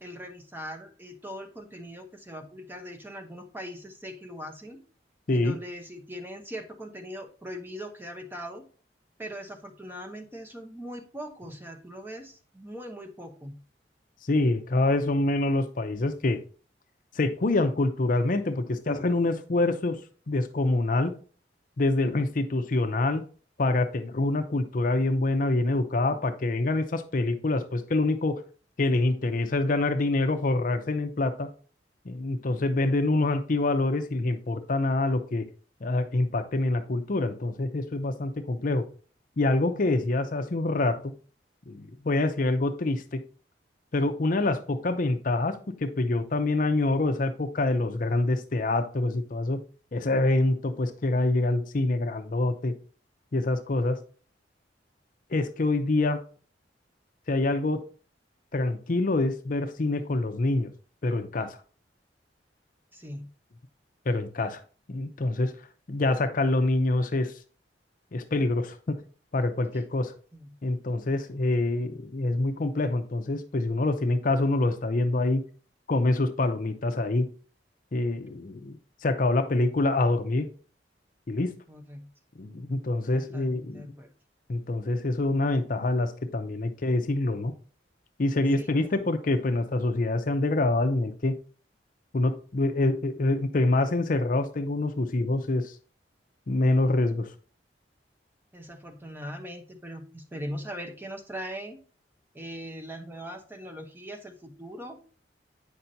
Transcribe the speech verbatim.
el revisar eh, todo el contenido que se va a publicar. De hecho, en algunos países sé que lo hacen, sí. donde si tienen cierto contenido prohibido, queda vetado, pero desafortunadamente eso es muy poco, o sea, tú lo ves muy, muy poco. Sí, cada vez son menos los países que se cuidan culturalmente, porque es que hacen un esfuerzo descomunal desde lo institucional para tener una cultura bien buena, bien educada, para que vengan esas películas, pues que lo único que les interesa es ganar dinero, forrarse en plata. Entonces venden unos antivalores y les importa nada lo que impacten en la cultura. Entonces eso es bastante complejo. Y algo que decías hace un rato, voy a decir algo triste, pero una de las pocas ventajas, porque pues yo también añoro esa época de los grandes teatros y todo eso, ese evento pues que era ir al cine grandote y esas cosas, es que hoy día, si hay algo tranquilo, es ver cine con los niños, pero en casa. Sí. Pero en casa. Entonces, ya sacar los niños es, es peligroso para cualquier cosa. Entonces, eh, es muy complejo. Entonces, pues si uno los tiene en casa, uno los está viendo ahí, come sus palomitas ahí, eh, se acabó la película, a dormir y listo. Correcto. Entonces, eh, entonces eso es una ventaja de las que también hay que decirlo, ¿no? Y sería sí. triste porque pues nuestras sociedades se han degradado al nivel que uno, eh, eh, entre más encerrados tenga uno sus hijos, es menos riesgos. Desafortunadamente, pero esperemos a ver qué nos trae eh, las nuevas tecnologías, el futuro,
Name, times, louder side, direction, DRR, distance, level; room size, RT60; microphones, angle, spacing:
voice 1, 0.0-4.8 5.3-8.6 9.2-13.6 62.9-63.3 69.7-69.8 70.3-70.5 81.7-82.1 83.1-84.1 88.6-88.9 98.5-101.8 102.3-105.0, equal, 10° right, 5 dB, 0.9 m, -40 dB
voice 2, 14.2-16.4 17.1-20.0 20.3-21.1 21.8-23.2 23.6-28.4 28.8-31.5 32.1-35.5 35.8-38.8 39.4-41.1 41.7-43.2 43.9-49.6 49.9-52.7 53.3-54.0 55.3-56.2 57.3-57.8 58.5-60.7 61.0-61.6 64.1-64.6 64.9-65.5 65.9-67.3 68.1-69.0 69.3-70.1 70.6-75.4 75.9-77.3 77.9-80.5 81.3-81.5 82.4-83.9 84.5-87.5 88.2-91.4 92.1-95.7 96.5-97.3, left 2 dB, 50° left, 9 dB, 0.6 m, -26 dB
8.6 x 5.7 x 2.7 m, 0.40 s
head